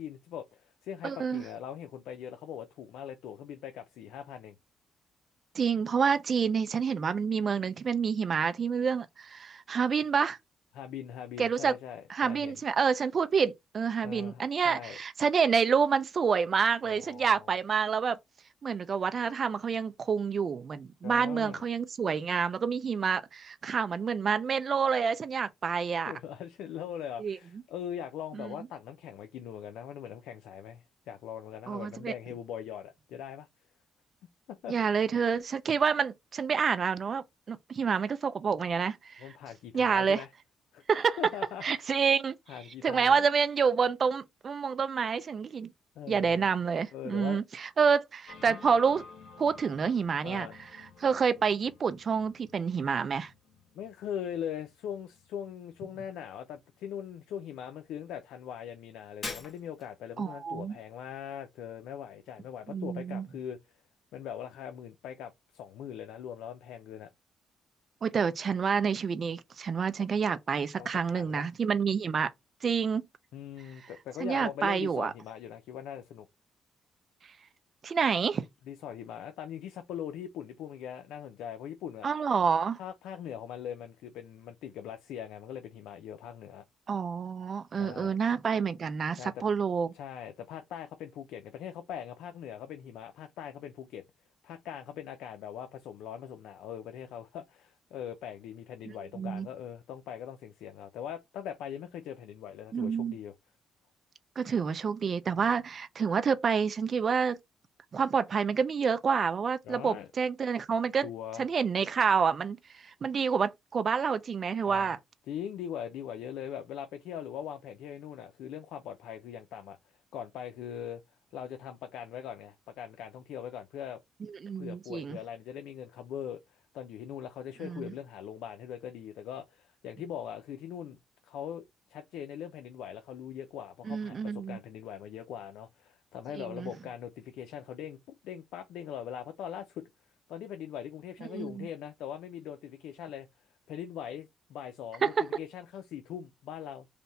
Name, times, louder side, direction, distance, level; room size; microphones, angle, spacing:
voice 1, 0.0-4.5 10.7-12.6 14.0-15.0 16.8-17.5 21.0-21.6 26.1-33.5 34.5-35.0 39.2-40.3 40.7-40.8 41.2-41.9 42.5-43.2 46.0-46.5 46.9-47.4 48.5-48.6 50.2-50.6 53.7-63.6 64.1-67.1 70.8-71.5 73.3-76.3 78.7-82.1 82.8-86.6 87.7-88.2 89.1-89.4 89.9-94.0 94.4-103.3 105.3-105.4 109.6-110.1 111.0-111.4 114.7-115.0 115.3-119.8 120.1-121.0 121.3-124.0 124.6-131.0 131.2-131.6 131.9-138.0 138.2-139.8 140.3-143.3 143.7-146.9, left 9 dB, 85° left, 0.5 m, -41 dB
voice 2, 1.0-1.4 5.5-10.4 11.4-11.7 12.1-18.2 18.6-26.1 27.2-27.4 28.3-28.5 31.7-32.1 34.7-39.2 39.7-40.2 40.9-41.2 41.6-42.4 42.8-45.7 46.1-49.0 49.4-50.5 51.0-53.3 60.2-60.8 62.7-63.3 68.0-72.3 72.6-73.0 74.2-75.1 77.8-78.4 82.0-82.8 86.9-89.9 99.1-99.5 102.7-103.2 104.4-107.4 107.9-111.1 111.4-112.6 113.0-115.0 124.4-125.2 127.6-127.9 133.9-134.6 136.4-136.7 141.3-141.7 145.0-145.1, right 6 dB, 45° right, 0.6 m, -28 dB
sound 1, 48.3-57.9, left 4 dB, 70° left, 1.6 m, -54 dB
Shatter, 59.2-60.0, left 3 dB, 35° left, 1.2 m, -40 dB
3.4 x 2.7 x 4.1 m
cardioid pair, 90°, 0 cm